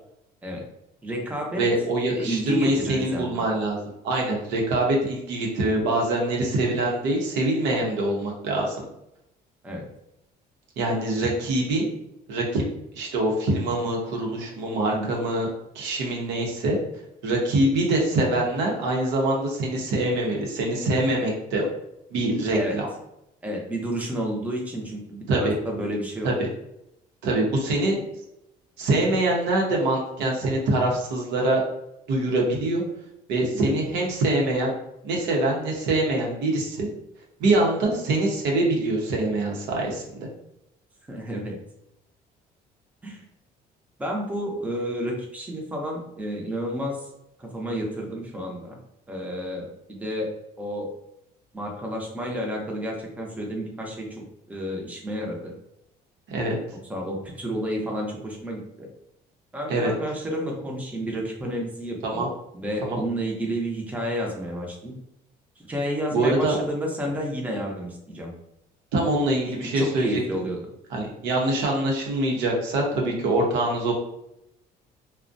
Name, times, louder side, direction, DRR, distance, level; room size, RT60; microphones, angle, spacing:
voice 1, 1.0-1.6 2.1-3.5 9.6-9.8 14.8-15.1 22.5-22.8 23.4-26.3 33.5-33.7 41.1-41.5 43.0-43.2 44.0-47.1 47.4-48.8 49.1-49.7 50.0-50.9 51.5-54.1 54.5-55.5 56.9-58.9 59.5-62.2 62.5-65.0 65.7-68.3 69.7-70.6, equal, 10° right, -1 dB, 0.6 m, -30 dB
voice 2, 1.6-3.8 4.0-8.9 10.8-11.9 12.3-12.6 13.0-15.5 15.7-16.8 17.2-21.7 22.1-22.9 25.3-25.5 26.2-26.3 27.2-28.0 28.8-31.6 32.1-32.8 33.3-34.7 35.0-36.9 37.4-40.0 56.3-56.5 59.7-59.9 62.0-62.3 62.8-63.0 66.1-66.6 68.9-70.5 70.9-73.9, right 2 dB, 90° right, -1 dB, 0.7 m, -24 dB
2.4 x 2.1 x 2.5 m, 0.83 s
cardioid pair, 110°, 17 cm